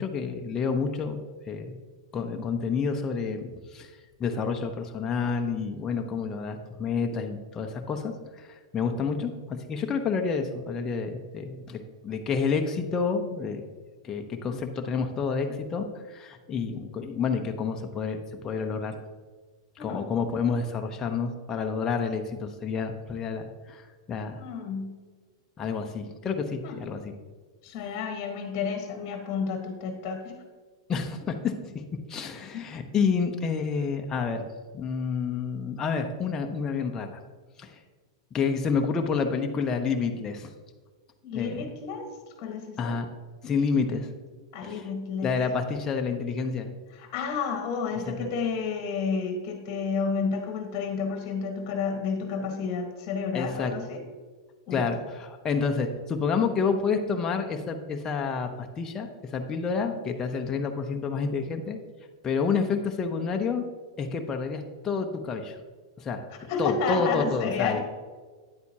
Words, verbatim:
Creo que leo mucho eh, con- contenido sobre desarrollo personal y bueno, cómo lograr tus metas y todas esas cosas. Me gusta mucho. Así que yo creo que hablaría de eso, hablaría de, de- de- de qué es el éxito, de qué, qué concepto tenemos todo de éxito y, y, bueno, y que cómo se puede, se puede lograr, cómo, cómo podemos desarrollarnos para lograr el éxito. Sería en realidad la- la- Mm, algo así. Creo que sí, sí, mm. algo así. Suena bien, me interesa, me apunto a tu TED Talk. Sí. Y, eh, a ver, mm, a ver, una, una bien rara, que se me ocurre por la película Limitless. Eh, Limitless, ¿cuál es esa? ajá, Sin Límites. Ah, La de la Limitless. pastilla de la inteligencia. Ah, oh, esa Esa que pe- te, que te aumenta como el treinta por ciento de tu, cara- de tu capacidad cerebral, algo Exacto, así. What? claro. Entonces, supongamos que vos puedes tomar esa, esa pastilla, esa píldora que te hace el treinta por ciento más inteligente, pero un efecto secundario es que perderías todo tu cabello. O sea, todo, todo, todo, todo. O sea, ¿Sería?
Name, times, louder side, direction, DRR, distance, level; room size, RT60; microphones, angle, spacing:
voice 1, 0.0-1.8 2.1-3.9 4.2-13.6 14.0-19.0 19.8-24.4 25.6-27.1 30.9-31.8 32.1-34.5 34.7-37.2 37.6-37.8 38.3-40.5 41.3-41.7 42.8-43.1 43.4-44.1 44.6-44.9 45.2-46.7 48.1-48.3 53.3-53.8 54.7-61.8 62.2-63.6 64.0-65.6 66.0-66.2 66.6-67.8, left 5 dB, 25° left, 4 dB, 0.8 m, -29 dB
voice 2, 24.3-24.9 26.6-26.8 27.6-30.4 32.5-32.6 41.2-42.1 42.4-43.0 44.5-45.4 46.9-54.0 54.7-54.8 66.5-67.8, left 5 dB, 45° left, 5 dB, 1.4 m, -31 dB
9.7 x 8.1 x 2.8 m, 1.5 s
hypercardioid pair, 110°, 2 cm